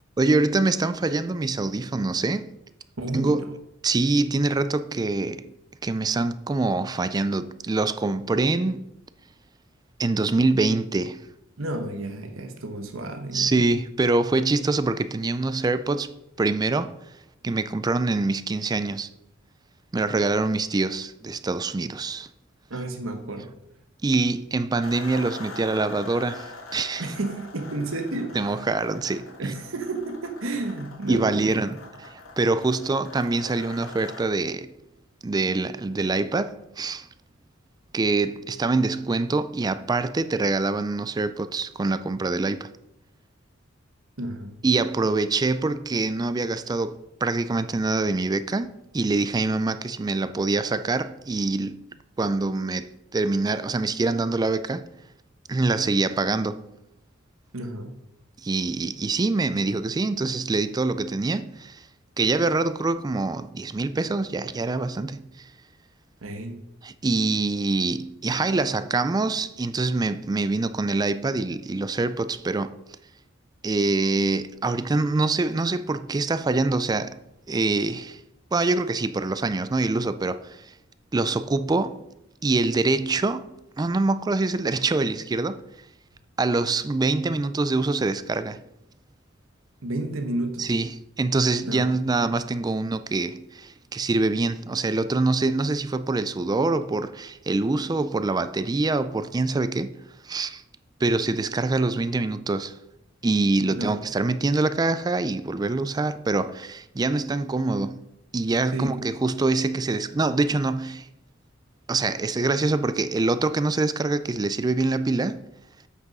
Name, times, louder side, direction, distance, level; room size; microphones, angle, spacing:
voice 1, 0.2-2.5 3.1-3.4 3.8-5.5 5.8-8.9 10.0-11.3 13.3-16.9 17.4-19.1 19.9-22.3 24.0-27.1 28.3-29.3 31.1-34.7 35.2-37.1 37.9-42.7 44.6-51.8 52.2-54.9 55.5-56.7 58.4-61.9 62.2-65.5 66.8-72.7 73.6-77.2 77.5-78.2 78.5-80.7 81.1-82.0 82.4-85.6 86.4-88.6 90.6-100.0 100.2-100.6 101.0-102.8 103.2-108.0 108.3-111.1 111.9-115.5, right 3 dB, 20° right, 0.3 m, -25 dB
voice 2, 3.0-3.5 11.6-13.5 22.7-23.5 27.0-28.4 29.4-31.5 44.2-44.6 57.5-58.0 66.2-66.6 89.8-90.7 91.7-91.8 103.8-104.0 108.7-109.1, right 2 dB, 85° right, 1.1 m, -31 dB
sound 1, 24.8-34.2, left 3 dB, 90° left, 1.4 m, -43 dB
8.3 x 6.0 x 5.3 m
head